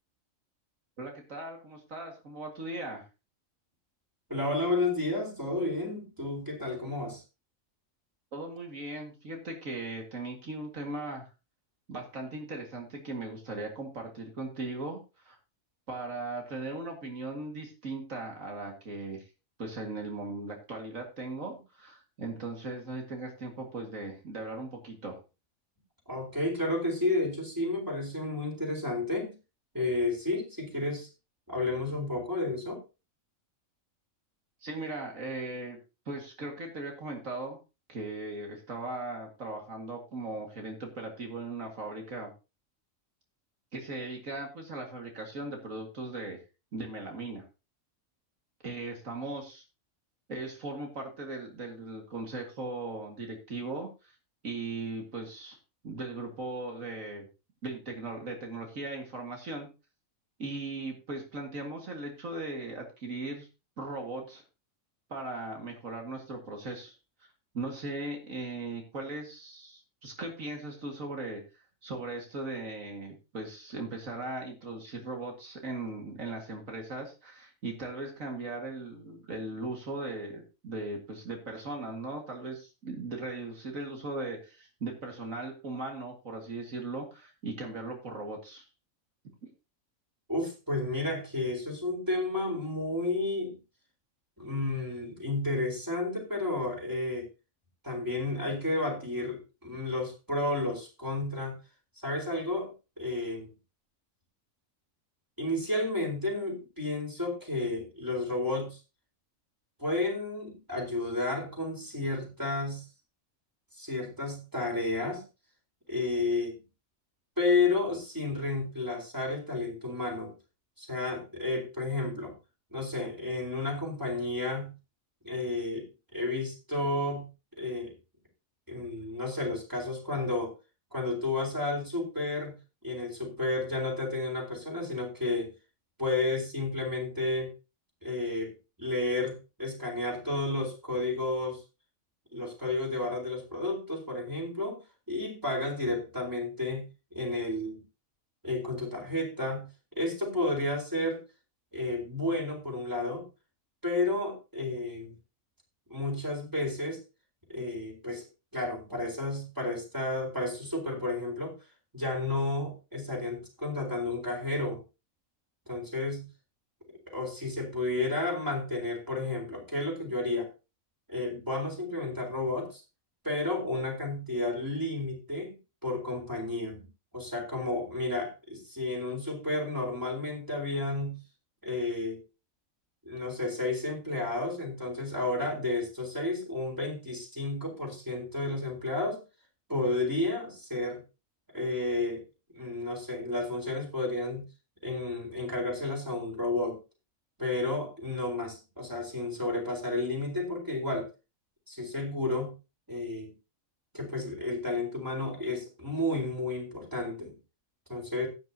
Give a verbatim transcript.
Hola, ¿qué tal? ¿Cómo estás? ¿Cómo va tu día? Hola, hola, buenos días, ¿todo bien? ¿Tú qué tal? ¿Cómo vas? Todo muy bien. Fíjate que tenía aquí un tema bastante interesante que me gustaría compartir contigo para tener una opinión distinta a la que pues en el, mom- la actualidad tengo. Entonces, no sé si tengas tiempo pues de, de hablar un poquito. Ok, claro que sí, de hecho sí, me parece muy interesante. Eh, sí, si quieres, hablemos un poco de eso. Sí, mira, eh, pues creo que te había comentado que estaba trabajando como gerente operativo en una fábrica que se dedica pues a la fabricación de productos de, de melamina. Eh, estamos, es, formo parte del, del consejo directivo y pues del grupo de, de, tecno- de tecnología e información y pues planteamos el hecho de adquirir robots para mejorar nuestro proceso. No sé, eh, cuál es, pues, ¿qué piensas tú sobre, sobre esto de, pues, empezar a introducir robots en, en las empresas y tal vez cambiar el, el uso de, de, pues, de personas, ¿no? Tal vez de reducir el uso de, de personal humano, por así decirlo, y cambiarlo por robots. Uf, pues mira que eso es un tema muy mm, interesante, pero eh, también hay que debatir mm, los pros, los contra. ¿Sabes algo? Eh, inicialmente mm, pienso que los robots pueden ayudar con ciertas, ciertas tareas, eh, pero sin reemplazar el talento humano. O sea, eh, por ejemplo, no sé, en una compañía eh, he visto, eh, en, no sé, los casos cuando, cuando tú vas al súper y en el súper ya no te atiende una persona, sino que puedes simplemente eh, leer, escanear todos los códigos, los códigos de barras de los productos, por ejemplo, y pagas directamente en el, eh, con tu tarjeta. Esto podría ser eh, bueno por un lado, pero eh, muchas veces, eh, pues claro, para esas, para esta, para estos súper, por ejemplo, ya no estarían contratando un cajero. Entonces, o si se pudiera mantener, por ejemplo, ¿qué es lo que yo haría? Eh, vamos a implementar robots, pero una cantidad límite por compañía. O sea, como, mira, si en un súper normalmente habían eh, no sé, seis empleados, entonces ahora de estos seis, un veinticinco por ciento de los empleados podría ser, eh, no sé, las funciones podrían en- encargárselas a un robot, pero no más, o sea, sin sobrepasar el límite, porque igual, estoy seguro eh, que pues el talento humano es muy, muy importante. Entonces,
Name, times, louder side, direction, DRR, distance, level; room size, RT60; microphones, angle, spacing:
voice 1, 1.0-3.0 8.3-11.3 11.9-15.0 15.2-15.4 15.9-19.3 19.6-25.2 34.6-35.8 36.1-37.6 37.9-42.3 43.7-46.4 46.7-47.4 48.6-49.6 50.3-54.2 54.4-55.6 55.8-57.3 57.6-59.7 60.4-63.5 63.8-64.4 65.1-67.0 67.5-88.7, right 2 dB, 75° right, 2 dB, 2.5 m, -38 dB
voice 2, 4.3-7.2 26.1-29.3 29.7-31.1 31.5-32.8 90.3-93.6 94.4-97.3 97.8-101.6 102.0-102.7 103.0-103.5 105.4-108.8 109.8-112.8 113.7-115.2 115.9-116.6 117.4-120.3 120.8-122.4 122.7-124.7 125.2-125.9 126.1-127.3 127.6-127.9 128.7-130.5 130.9-132.6 132.8-135.5 136.0-137.5 138.0-138.5 138.8-141.6 142.3-144.8 145.1-147.8 148.4-149.7 150.0-151.2 151.7-153.3 153.8-155.1 155.9-157.0 157.5-158.2 158.5-161.5 161.9-164.8 165.7-166.3 167.1-170.5 171.1-172.8 173.2-176.9 177.1-181.2 181.6-182.2 183.0-189.2 189.7-191.0 191.5-192.2 192.5-194.5 194.8-196.8 197.4-201.1 201.7-202.5 202.9-203.3 203.9-207.3 207.9-208.3, left 2 dB, 15° right, 1 dB, 4.2 m, -31 dB
16.0 x 9.5 x 2.8 m, 0.30 s
omnidirectional pair, 1.4 m